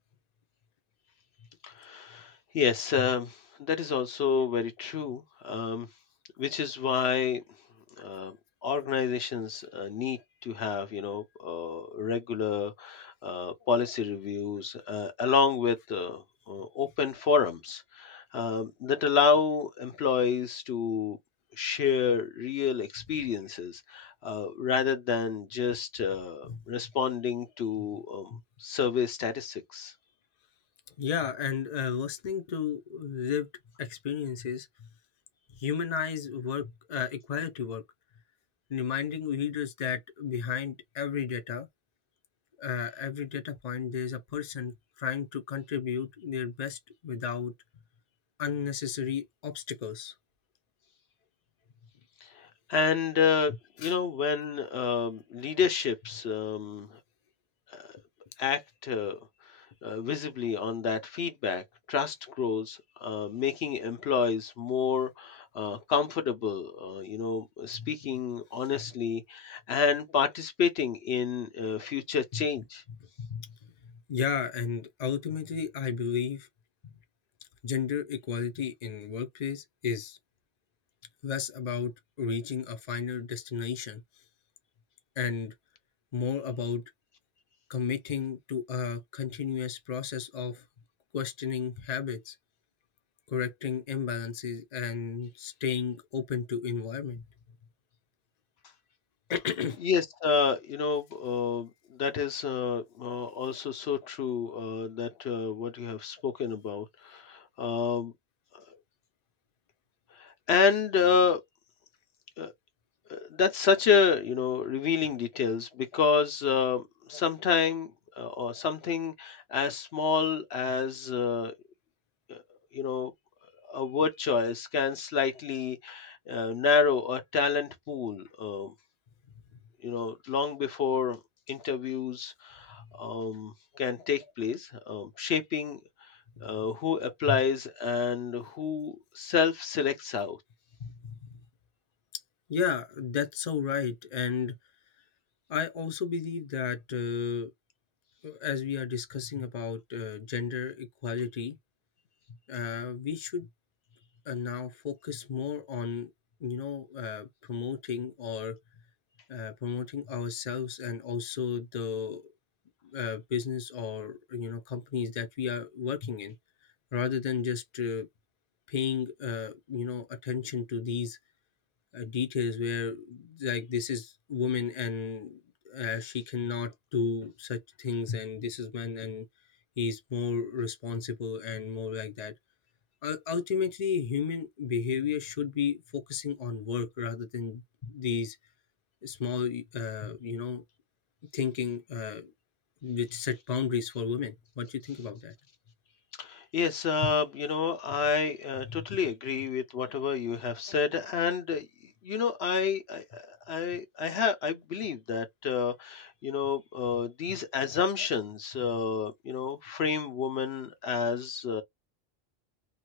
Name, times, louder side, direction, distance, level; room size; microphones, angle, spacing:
voice 1, 1.6-5.9 6.4-7.4 8.0-8.4 8.6-21.2 21.6-28.3 28.6-29.9 52.2-56.9 57.7-57.9 58.4-59.2 59.5-61.6 61.9-72.8 99.8-108.1 110.2-111.4 112.4-112.5 113.1-116.8 117.1-117.9 118.2-121.5 122.3-122.4 122.7-123.1 123.7-128.7 129.8-131.2 131.5-135.8 136.4-140.4 196.2-201.7 202.0-211.6, left 6 dB, 75° left, 0.9 m, -29 dB
voice 2, 31.0-33.5 33.8-34.7 35.6-37.8 38.7-41.7 42.6-44.7 45.0-46.8 47.0-47.5 48.4-50.1 53.8-53.9 73.3-73.4 74.1-76.5 77.6-80.2 81.2-81.9 82.2-84.0 85.2-85.5 86.1-86.8 87.7-90.6 91.1-92.3 93.3-97.2 99.3-99.8 137.3-137.4 140.8-141.2 142.5-144.5 145.5-147.5 148.2-151.6 152.5-153.5 154.3-156.1 156.4-158.6 159.3-162.2 162.9-166.3 166.9-168.1 168.7-171.2 171.9-175.4 175.7-179.2 179.8-182.3 183.0-188.4 189.0-190.6 191.3-192.3 192.8-195.3 197.0-197.1, left 7 dB, 45° left, 0.7 m, -33 dB
2.8 x 2.4 x 2.9 m
omnidirectional pair, 1.1 m